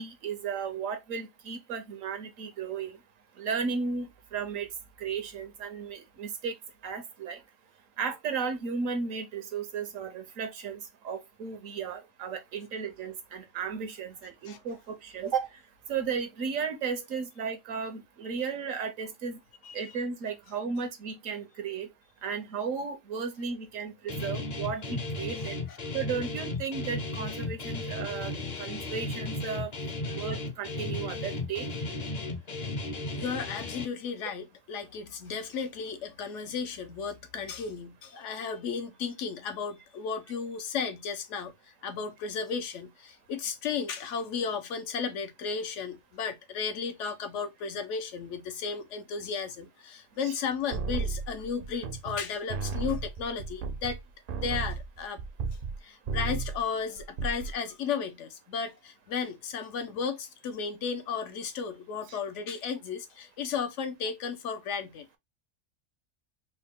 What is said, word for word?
is uh, what will keep uh, humanity growing, learning from its creations and mi- mistakes as like. After all, human-made resources are reflections of who we are, our intelligence and ambitions and imperfections. So the real test is like um, real uh, test is it is like how much we can create and how versely we can preserve what we created. So don't you think that conservation uh, conservation's uh, worth continue other day? You're absolutely right. Like, it's definitely a conversation worth continuing. I have been thinking about what you said just now about preservation. It's strange how we often celebrate creation but rarely talk about preservation with the same enthusiasm. When someone builds a new bridge or develops new technology that they are uh, prized as prized as innovators, but when someone works to maintain or restore what already exists, it's often taken for granted.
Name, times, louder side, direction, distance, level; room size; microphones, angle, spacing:
voice 1, 0.0-3.0 3.4-4.7 5.0-6.5 6.8-7.4 8.0-15.5 15.9-19.4 19.7-21.9 22.2-25.6 25.9-28.3 28.6-29.7 30.1-31.7 50.2-50.4 62.1-62.2, right 6 dB, 85° right, 1.2 m, -34 dB
Guitar, 24.1-33.9, left 2 dB, 40° left, 0.6 m, -35 dB
voice 2, 25.4-25.8 30.1-30.2 33.1-41.5 41.8-54.0 54.4-55.2 55.8-65.2, left 6 dB, 70° left, 1.0 m, -34 dB
sound 1, 50.7-52.2 52.5-55.8 56.1-56.6 57.0-57.5, right 4 dB, 55° right, 0.6 m, -34 dB
4.2 x 2.2 x 3.6 m
omnidirectional pair, 1.3 m